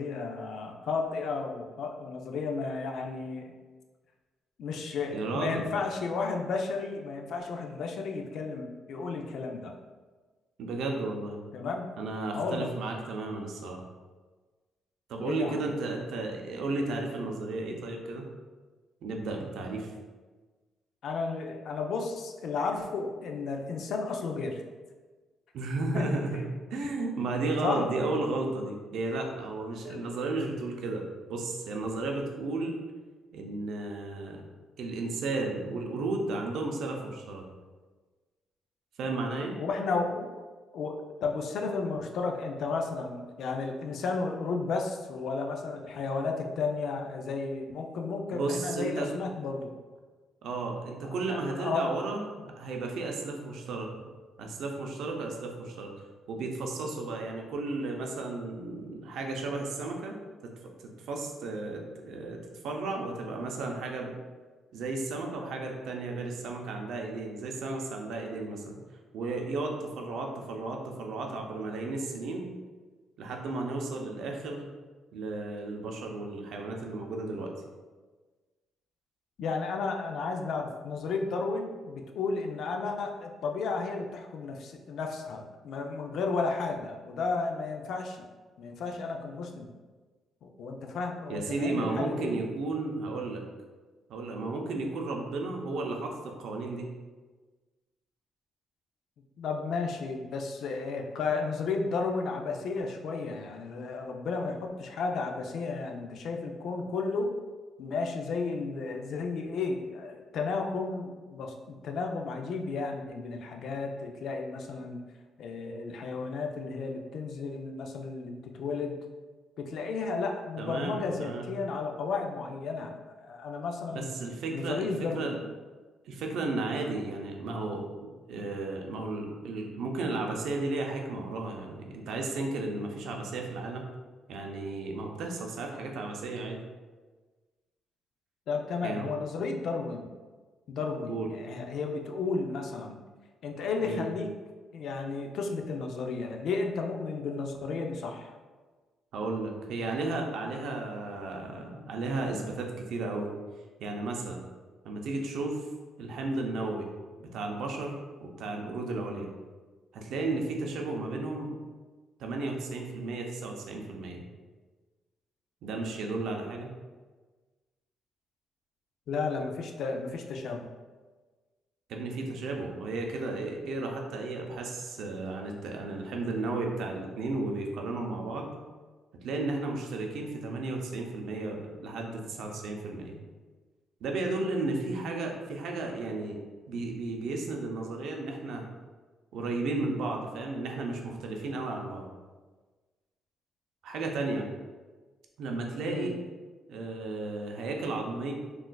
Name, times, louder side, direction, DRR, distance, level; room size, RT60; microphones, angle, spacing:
voice 1, 0.0-3.5 4.6-9.7 11.5-11.9 12.3-12.7 15.2-15.7 21.0-24.6 25.9-26.0 27.6-27.8 29.9-30.1 39.6-40.3 40.7-49.7 51.3-51.9 79.4-88.2 88.6-89.7 90.4-92.3 99.4-107.3 107.8-115.0 115.4-119.0 119.6-122.9 123.2-124.1 124.5-125.4 138.5-140.1 140.7-143.0 143.4-144.3 144.7-148.3 169.1-170.7 195.8-196.1, left 4 dB, 70° left, 3 dB, 0.4 m, -33 dB
voice 2, 5.1-5.6 10.6-11.4 12.0-13.8 15.1-18.3 19.0-19.9 25.5-26.4 26.7-32.8 33.3-34.4 34.8-37.5 39.0-39.6 48.3-49.1 50.4-53.9 54.4-55.9 56.3-60.1 60.4-60.5 61.1-62.4 62.6-64.1 64.7-68.8 69.1-72.5 73.2-74.7 75.1-77.5 91.3-93.4 94.1-96.9 120.6-121.5 123.9-125.4 126.0-133.9 134.3-136.6 138.8-139.1 141.1-141.3 143.8-144.1 149.1-153.3 153.8-154.4 154.8-155.6 156.0-156.9 157.3-159.3 159.9-161.5 162.2-164.2 165.6-166.7 171.9-178.6 179.2-183.1 184.0-186.3 186.7-188.6 189.3-192.1 193.8-194.5 195.4-196.1 196.7-198.3, right 2 dB, 75° right, 2 dB, 0.5 m, -34 dB
3.9 x 2.4 x 2.2 m, 1.3 s
cardioid pair, 90°, 0 cm